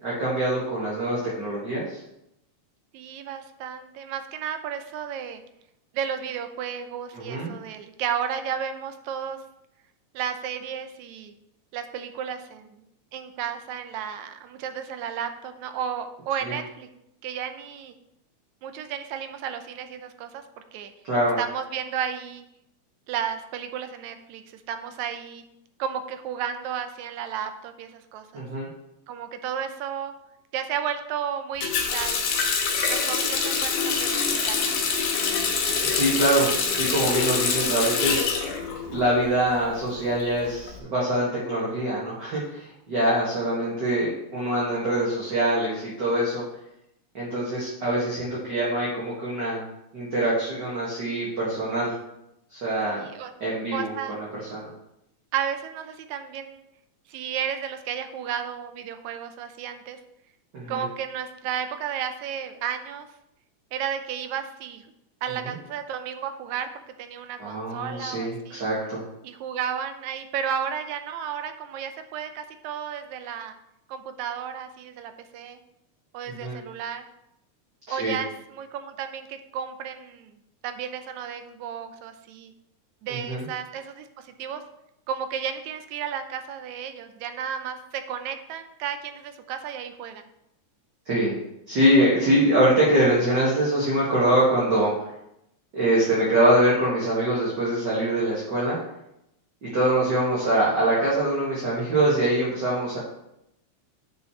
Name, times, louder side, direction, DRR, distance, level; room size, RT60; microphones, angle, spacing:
voice 1, 0.0-2.0 7.1-7.5 16.4-16.6 21.0-21.4 28.3-28.7 35.9-38.3 38.9-46.4 47.1-49.6 49.9-51.9 52.5-53.0 53.4-54.7 60.5-60.8 67.4-69.0 76.3-76.6 77.9-78.2 83.1-83.5 91.1-91.3 91.7-95.1 95.7-98.8 99.7-103.0, right 1 dB, 40° right, -7 dB, 2.4 m, -24 dB
voice 2, 2.9-5.4 5.9-9.4 10.1-11.3 11.7-12.8 13.1-16.9 17.2-18.0 18.6-20.4 20.7-20.9 21.4-22.4 23.1-25.4 25.8-28.4 29.1-30.1 30.5-32.5 32.9-34.7 52.9-53.3 53.7-54.2 55.3-56.6 57.1-60.0 60.7-63.1 63.7-64.8 65.2-66.7 67.0-68.6 69.2-73.6 73.9-75.6 76.1-77.0 77.9-80.4 80.6-82.5 83.0-84.6 85.1-90.3, right 8 dB, 80° right, 8 dB, 2.0 m, -33 dB
Water tap faucet, 31.6-39.4 39.7-40.7, left 5 dB, 85° left, 2.7 m, -25 dB
9.6 x 6.8 x 3.2 m, 0.81 s
omnidirectional pair, 3.5 m